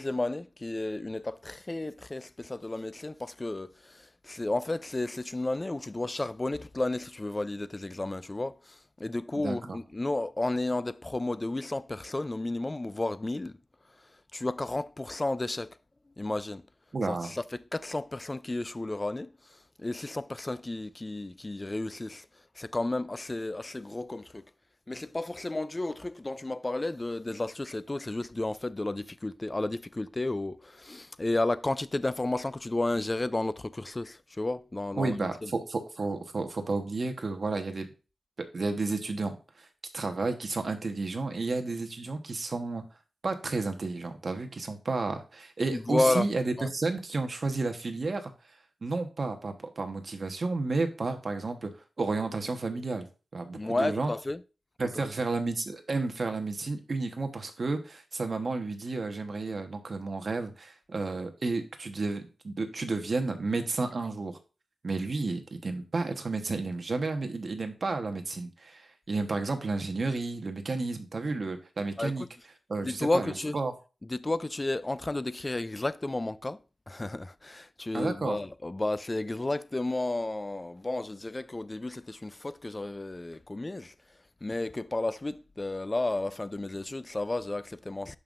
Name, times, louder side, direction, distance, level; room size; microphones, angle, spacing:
voice 1, 0.0-13.6 14.3-15.8 16.2-16.6 17.0-22.3 22.6-24.5 24.9-35.5 45.7-46.3 46.6-46.7 53.5-54.4 54.9-55.0 72.0-72.3 72.8-73.6 74.1-76.6 76.9-83.9 84.4-88.2, left 2 dB, 20° left, 0.4 m, -32 dB
voice 2, 9.3-9.8 16.9-17.3 34.9-37.9 38.4-39.7 39.9-42.8 43.2-48.3 48.8-51.7 52.0-53.1 53.3-54.1 54.8-64.4 64.8-72.2 72.7-73.7 77.9-78.4, right 3 dB, 45° right, 1.1 m, -32 dB
11.0 x 5.5 x 2.5 m
wide cardioid pair, 120°, 0 cm